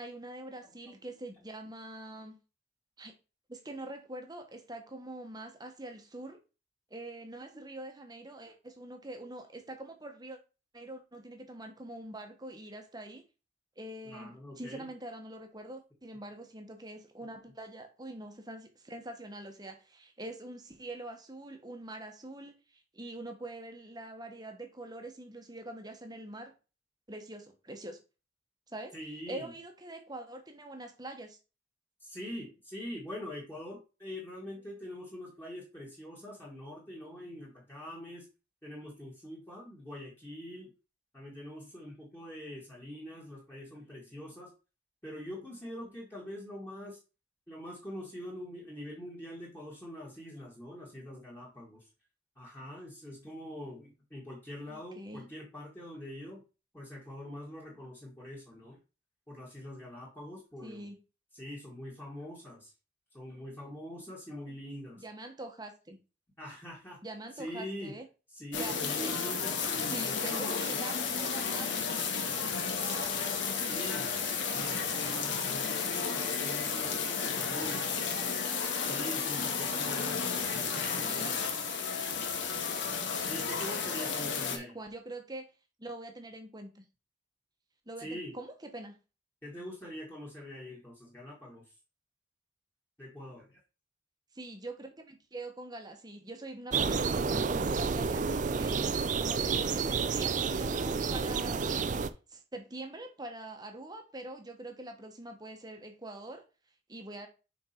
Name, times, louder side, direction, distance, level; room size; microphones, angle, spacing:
voice 1, 0.0-2.4 3.0-3.1 3.5-6.4 6.9-10.4 10.7-13.2 13.8-26.5 27.1-28.0 28.7-28.9 29.3-31.4 54.7-55.2 60.6-61.0 65.0-66.0 67.0-68.1 68.5-68.8 69.0-69.1 69.9-71.8 73.6-73.9 81.0-81.4 84.5-85.5 85.8-86.8 87.9-88.9 94.3-101.9 102.3-106.4 106.9-107.3, right 1 dB, 20° right, 1.1 m, -44 dB
voice 2, 0.6-1.0 14.0-14.9 28.9-29.5 32.0-38.2 38.6-40.7 41.1-44.5 45.0-47.0 47.5-51.9 52.3-56.4 56.7-58.8 59.3-60.9 61.3-62.7 63.1-65.0 66.4-67.0 67.3-68.0 68.3-70.8 73.6-74.2 74.5-77.9 78.8-81.3 83.2-84.7 88.0-88.3 89.4-91.8 93.0-93.6, left 1 dB, 10° left, 1.8 m, -44 dB
sound 1, 68.5-84.6, left 5 dB, 70° left, 1.4 m, -32 dB
sound 2, 96.7-102.1, right 5 dB, 40° right, 0.4 m, -30 dB
6.0 x 4.6 x 4.4 m
head